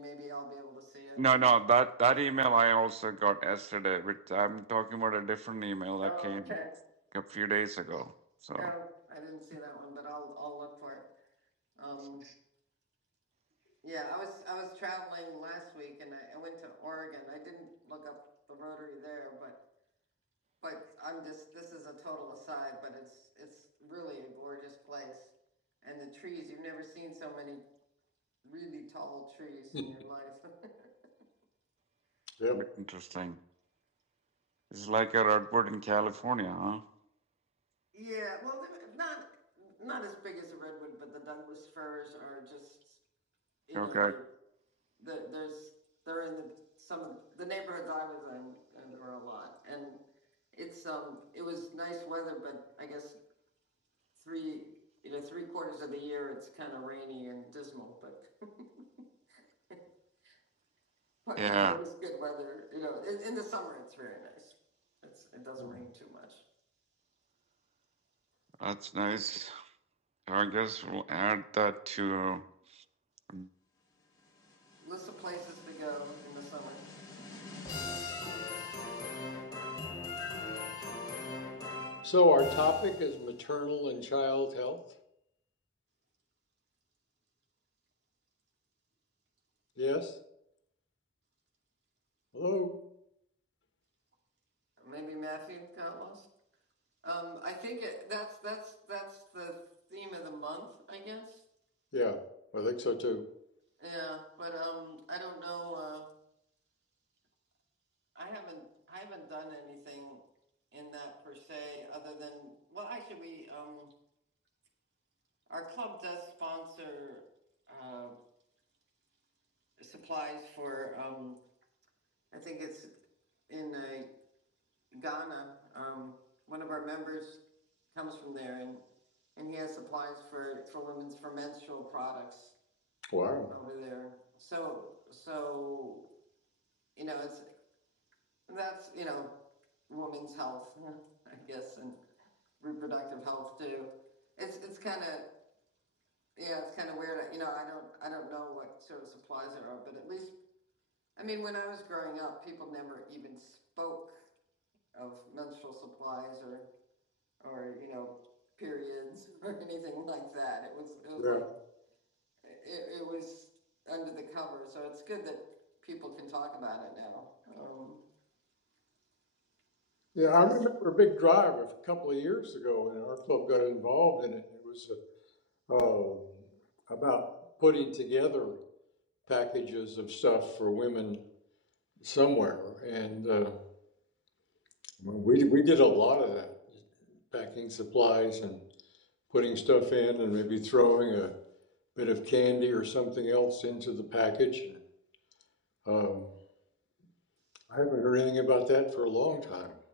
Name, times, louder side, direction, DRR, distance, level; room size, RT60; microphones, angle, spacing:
voice 1, 0.0-1.2 6.0-6.7 7.9-8.0 8.6-11.0 11.8-12.3 13.8-18.1 18.5-19.5 20.6-25.3 25.8-27.6 28.4-30.3 30.8-30.9 37.9-39.2 39.6-42.8 43.7-44.2 45.0-45.7 46.1-46.5 46.8-50.0 50.6-53.1 54.3-54.7 55.0-58.1 59.3-59.8 60.2-60.4 61.3-64.5 65.0-66.4 74.8-76.8 94.8-96.3 97.0-99.6 99.9-101.4 103.8-106.1 108.1-110.2 110.7-113.9 115.5-117.2 117.7-118.2 119.8-121.4 122.3-122.9 123.5-124.1 124.9-126.1 126.5-127.4 127.9-128.8 129.4-132.5 133.5-136.0 137.0-137.4 138.5-139.3 139.9-141.0 141.2-142.3 142.6-143.9 144.4-145.2 146.4-150.3 151.2-154.2 154.9-156.7 157.4-158.1 158.6-161.5 162.4-163.5 163.9-165.4 165.8-168.0 170.2-170.5, right 1 dB, 70° right, 1 dB, 2.4 m, -42 dB
voice 2, 1.2-6.4 7.1-8.1 8.4-8.6 32.5-33.4 34.7-36.8 43.7-44.1 61.4-61.8 68.6-69.6 70.3-72.4 73.3-73.5, right 5 dB, 35° right, 15 dB, 0.4 m, -30 dB
sound 1, 74.5-83.4, left 3 dB, 20° left, 2.2 m, -41 dB
voice 3, 82.0-84.8 89.8-90.1 92.3-92.8 101.9-102.2 102.5-103.2 133.1-133.5 161.2-161.4 170.1-175.0 175.7-176.2 176.9-177.2 177.6-178.5 179.3-181.2 182.0-183.5 185.0-186.5 187.3-188.6 189.3-191.3 192.0-194.8 195.9-196.2 197.7-199.7, left 2 dB, 90° left, 7 dB, 1.2 m, -28 dB
11.0 x 8.5 x 4.3 m, 0.76 s
head